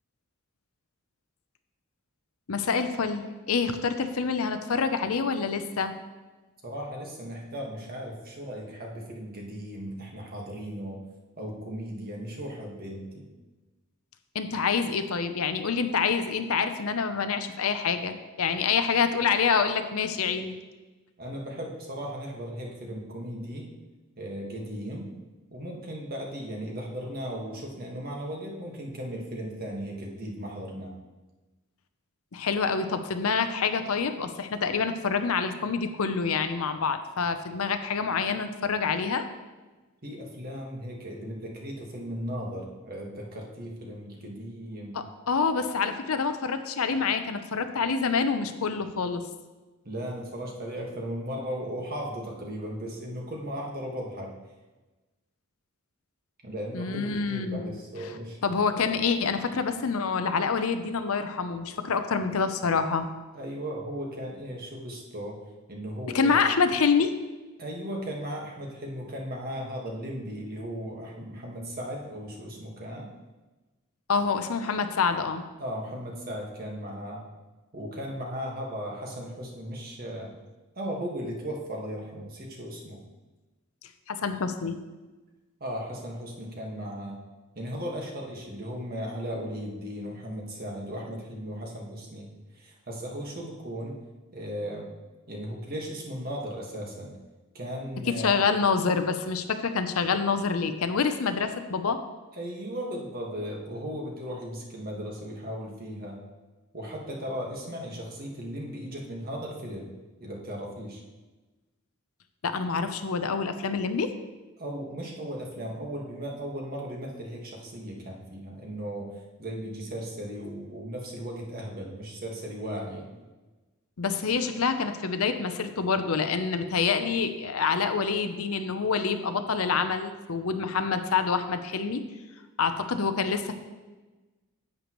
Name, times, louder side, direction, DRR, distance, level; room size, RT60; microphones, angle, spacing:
voice 1, 2.5-5.9 14.3-20.6 32.3-39.2 44.9-49.2 56.7-57.8 58.4-63.1 66.1-67.1 74.1-75.4 84.1-84.8 98.1-102.0 112.4-114.1 124.0-132.0 132.6-133.5, left 5 dB, 70° left, 9 dB, 0.6 m, -27 dB
voice 2, 6.6-11.0 11.4-13.2 21.2-23.7 24.2-25.1 25.5-30.9 40.0-45.0 49.8-54.3 56.4-58.4 63.3-65.4 65.7-66.3 67.6-73.1 75.6-77.2 77.7-80.3 80.7-83.0 85.6-87.2 87.5-94.0 94.3-94.9 95.3-97.2 97.5-98.4 102.4-106.2 106.7-109.9 110.2-111.0 114.6-119.1 119.4-123.2, equal, 45° right, -1 dB, 1.6 m, -36 dB
10.5 x 8.2 x 3.1 m, 1.2 s
head